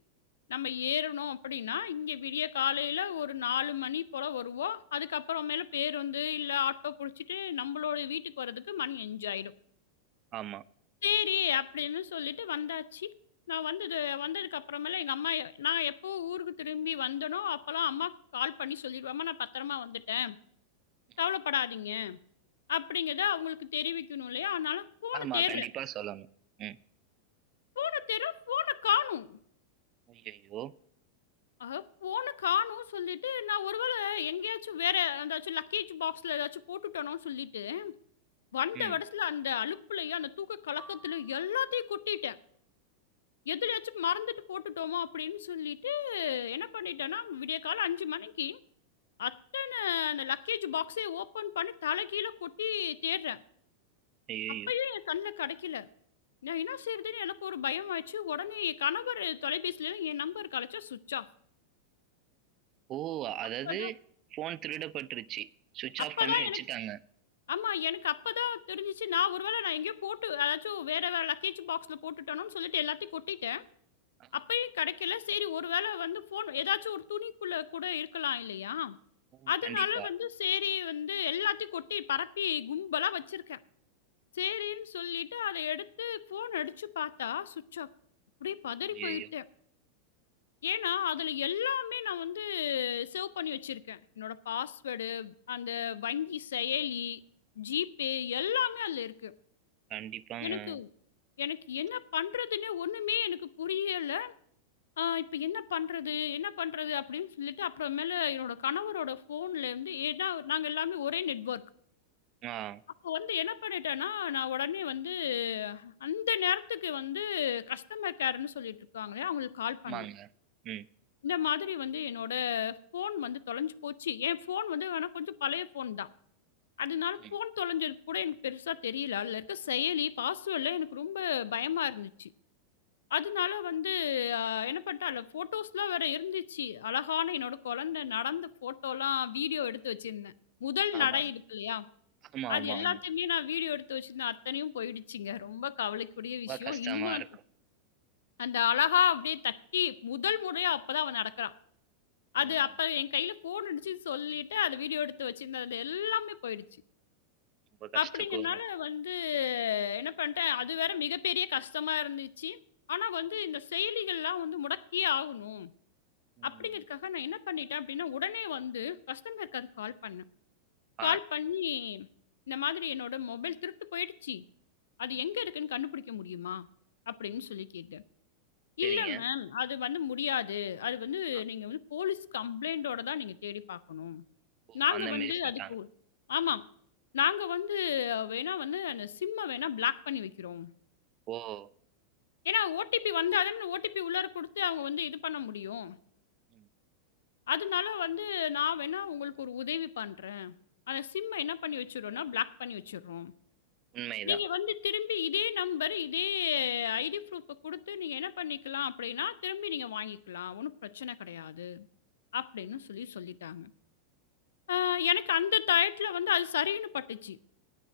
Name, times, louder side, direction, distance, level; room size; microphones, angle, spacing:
voice 1, 0.5-9.5 11.0-13.1 13.5-20.4 21.2-22.2 22.7-25.7 27.8-29.4 31.6-38.0 38.5-42.4 43.5-48.6 49.2-53.4 54.7-55.9 56.4-61.3 63.6-63.9 66.0-66.6 67.5-73.6 74.3-79.0 79.5-83.6 84.3-87.9 88.4-89.4 90.6-97.2 97.6-99.4 100.4-100.9 101.4-104.3 105.0-111.7 113.0-120.1 121.2-126.1 126.8-132.3 133.1-140.3 140.6-141.9 142.5-147.2 148.4-151.6 152.3-156.7 157.9-162.6 162.9-165.7 166.4-170.2 171.0-172.1 172.5-174.4 175.0-176.7 177.1-178.0 178.8-184.2 184.7-185.9 186.3-186.7 187.1-190.7 192.4-196.0 197.5-200.6 200.9-203.3 204.3-211.9 212.3-213.7 214.7-217.4, left 9 dB, 65° left, 0.4 m, -32 dB
voice 2, 10.3-10.6 25.1-26.3 26.6-26.8 30.1-30.7 38.8-38.9 54.3-54.7 62.9-64.0 64.3-65.5 65.7-67.0 74.2-74.3 79.4-80.1 88.9-89.3 99.9-100.8 112.4-112.8 119.9-120.3 120.6-120.9 140.9-141.2 142.3-143.0 146.5-147.3 157.8-157.9 158.3-158.5 166.4-166.5 171.0-171.2 178.8-179.2 184.7-185.7 191.3-191.7 196.5-196.7 203.9-204.4, right 13 dB, 35° right, 0.4 m, -38 dB
sound 1, 40.8-42.0, right 4 dB, 50° right, 3.1 m, -54 dB
18.0 x 6.2 x 4.4 m
figure-of-eight pair, 90°, 0 cm